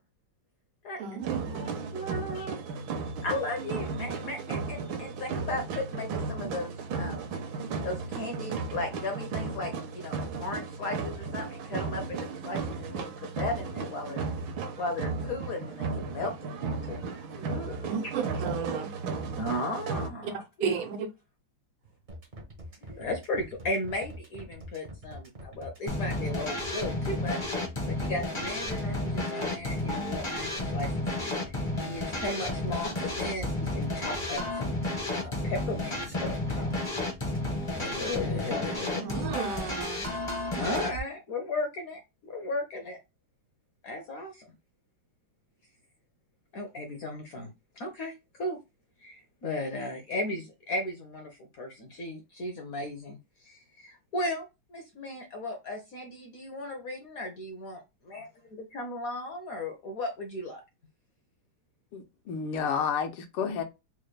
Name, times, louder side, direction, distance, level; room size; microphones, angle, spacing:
voice 1, 1.0-1.8 17.9-18.9 20.2-20.3 20.6-21.1 39.0-40.0, right 6 dB, 90° right, 1.7 m, -33 dB
sound 1, 1.2-20.1, right 4 dB, 75° right, 1.4 m, -35 dB
voice 2, 1.5-2.6 3.2-7.3 7.8-14.3 14.8-18.1 19.4-20.8 22.9-27.4 27.9-34.7 35.1-36.7 37.7-39.1 40.5-43.0 43.8-44.4 46.5-48.6 49.0-53.2 53.4-58.3 58.6-60.6, left 2 dB, 65° left, 0.8 m, -36 dB
sound 2, 22.1-38.2, equal, 55° right, 0.5 m, -44 dB
sound 3, 25.9-41.0, left 1 dB, 35° left, 0.4 m, -32 dB
voice 3, 61.9-63.6, left 6 dB, 85° left, 1.7 m, -31 dB
4.4 x 2.2 x 3.2 m
omnidirectional pair, 2.4 m